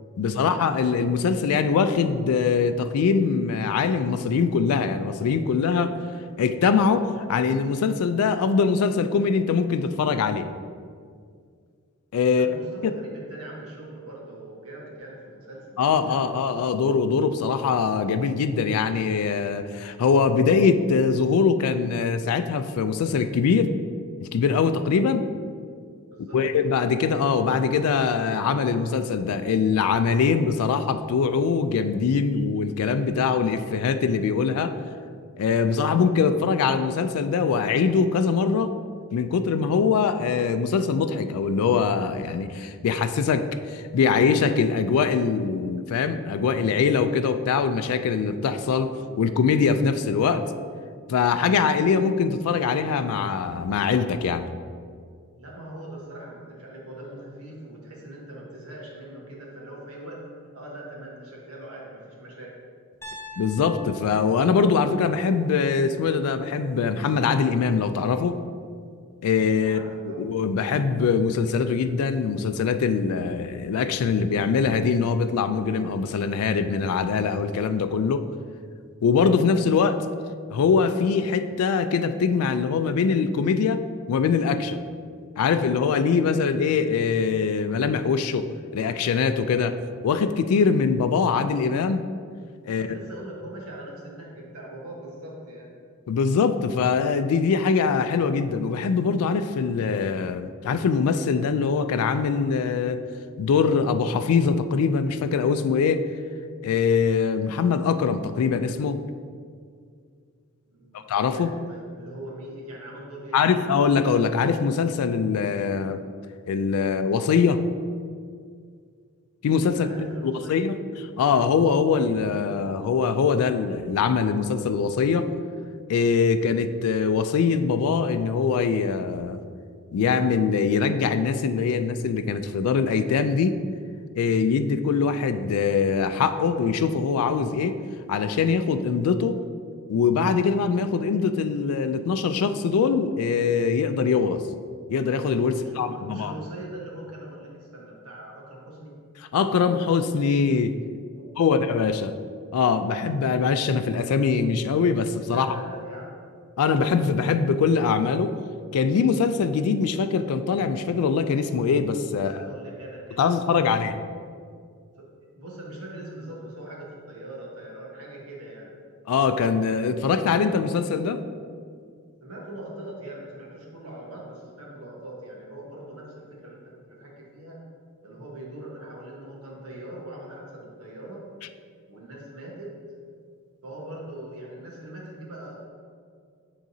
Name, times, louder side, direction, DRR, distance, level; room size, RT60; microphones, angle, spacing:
voice 1, 0.2-6.0 6.4-10.5 12.1-12.5 15.8-23.7 24.2-25.3 26.3-34.7 35.4-38.7 39.1-50.5 51.1-54.4 63.4-68.4 69.2-69.8 70.2-78.2 79.0-80.1 80.5-83.8 84.1-84.8 85.4-88.5 88.7-89.8 90.0-92.0 92.7-92.9 96.1-103.0 103.4-106.1 106.6-109.0 111.1-111.5 113.3-116.0 116.5-117.6 119.4-119.9 120.2-120.8 121.2-125.3 125.9-129.4 129.9-133.6 134.1-137.8 138.1-139.4 139.9-144.4 144.9-146.3 149.3-150.7 151.4-152.1 152.5-155.5 156.6-158.3 158.7-162.5 163.2-164.0 169.1-171.2, left 5 dB, 85° left, 10 dB, 0.3 m, -22 dB
voice 2, 12.3-16.3 26.1-26.4 55.4-60.2 60.5-62.5 69.6-70.3 92.7-95.7 110.6-111.0 111.3-113.7 119.7-120.7 145.5-149.0 151.1-151.6 155.3-156.1 162.1-163.8 165.0-165.1 165.3-168.7 172.2-176.6 176.9-177.6 178.0-181.3 181.9-182.7 183.6-185.7, right 1 dB, 85° right, -3 dB, 1.3 m, -41 dB
Piano, 63.0-67.1, left 2 dB, 10° left, 0.5 m, -46 dB
9.1 x 3.8 x 2.7 m, 2.1 s
head